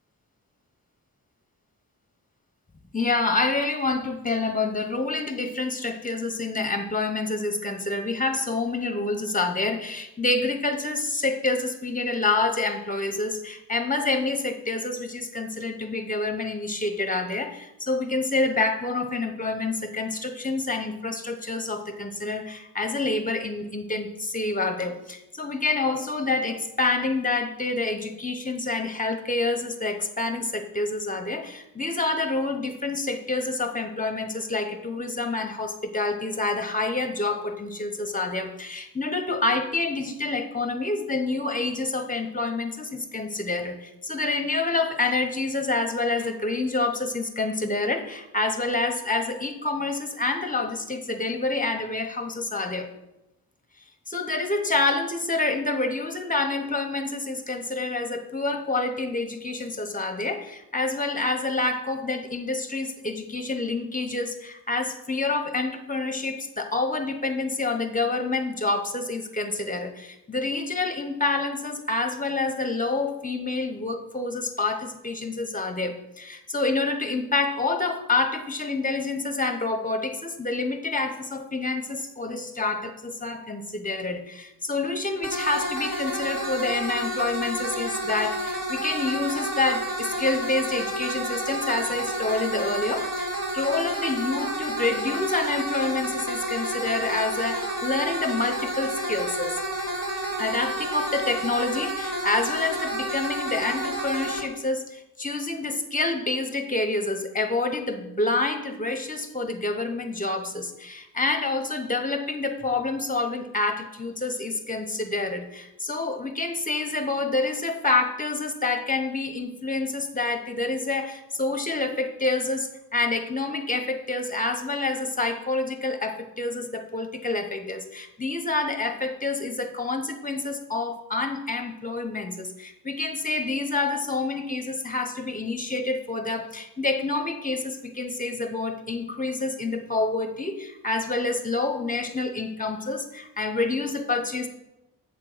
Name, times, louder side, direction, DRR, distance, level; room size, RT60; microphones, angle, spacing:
voice 1, 2.9-52.9 54.1-99.6 100.4-144.5, left 3 dB, 20° left, 6 dB, 1.0 m, -27 dB
sound 1, 85.2-104.4, right 1 dB, 45° right, 2.0 m, -30 dB
8.4 x 3.7 x 6.6 m, 0.91 s
wide cardioid pair, 60°, 39 cm